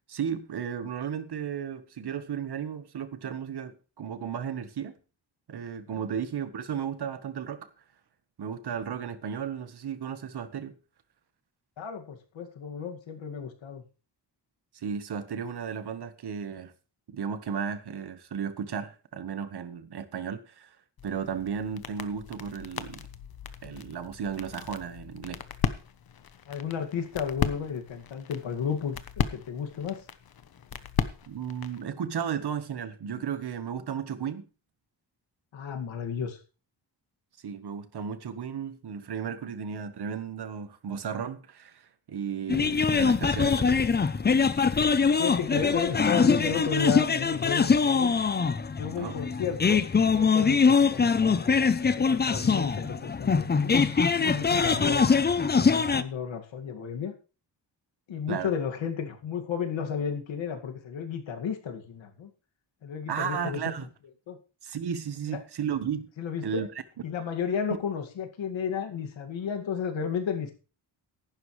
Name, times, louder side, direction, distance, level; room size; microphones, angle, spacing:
voice 1, 0.1-4.9 5.5-7.7 8.4-10.7 14.7-16.7 17.1-20.8 21.0-23.1 23.6-25.4 31.3-34.4 37.4-43.8 49.0-49.2 58.3-58.5 63.1-63.9 64.6-66.1 66.4-66.7 67.7-67.8, right 7 dB, 60° right, 1.4 m, -34 dB
voice 2, 11.8-13.8 26.5-30.0 35.5-36.4 45.2-48.1 48.8-53.8 54.2-55.0 55.5-57.1 58.1-62.3 62.8-63.6 64.3-64.4 65.3-65.4 66.2-66.7 67.0-70.5, left 7 dB, 90° left, 2.2 m, -33 dB
sound 1, 21.0-31.8, left 8 dB, 55° left, 1.1 m, -36 dB
sound 2, 42.5-56.0, left 5 dB, 25° left, 0.6 m, -23 dB
14.5 x 11.5 x 3.3 m
wide cardioid pair, 135°, 44 cm